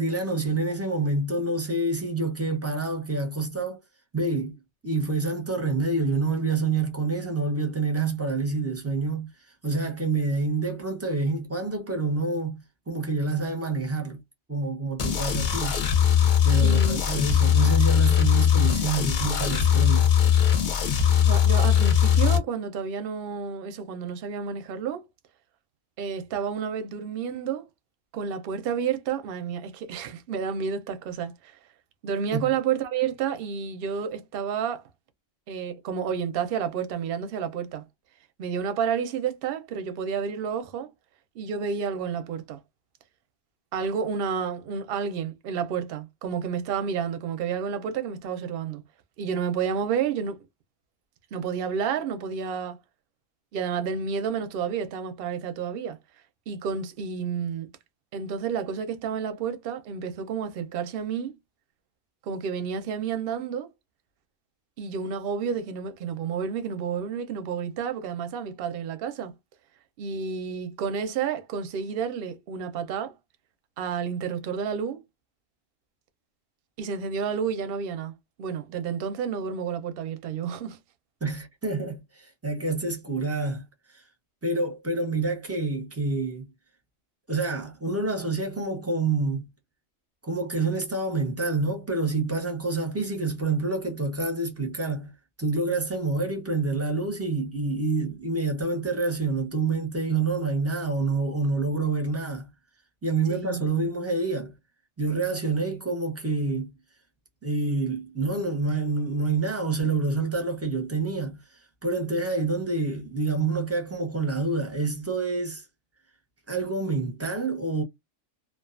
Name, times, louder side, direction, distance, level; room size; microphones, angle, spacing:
voice 1, 0.0-3.8 4.1-9.3 9.6-12.6 12.9-14.2 14.5-15.8 16.4-20.1 32.3-32.5 81.2-83.7 83.9-84.0 84.4-86.5 87.3-89.5 90.2-95.1 95.4-102.5 103.0-104.5 105.0-106.7 107.4-115.6 116.5-117.8, right 3 dB, 15° right, 0.5 m, -27 dB
sound 1, 15.0-22.4, left 9 dB, 50° left, 0.6 m, -20 dB
voice 2, 16.5-17.0 20.9-25.0 26.0-27.7 28.1-31.6 32.0-34.8 35.5-37.8 38.4-40.9 41.4-42.6 43.7-48.8 49.2-50.5 51.3-52.8 53.5-56.0 56.5-57.7 58.1-61.3 62.3-63.7 64.8-69.3 70.0-73.1 73.8-75.0 76.8-80.8 103.3-103.6, right 7 dB, 60° right, 0.7 m, -30 dB
2.4 x 2.3 x 2.4 m
omnidirectional pair, 1.3 m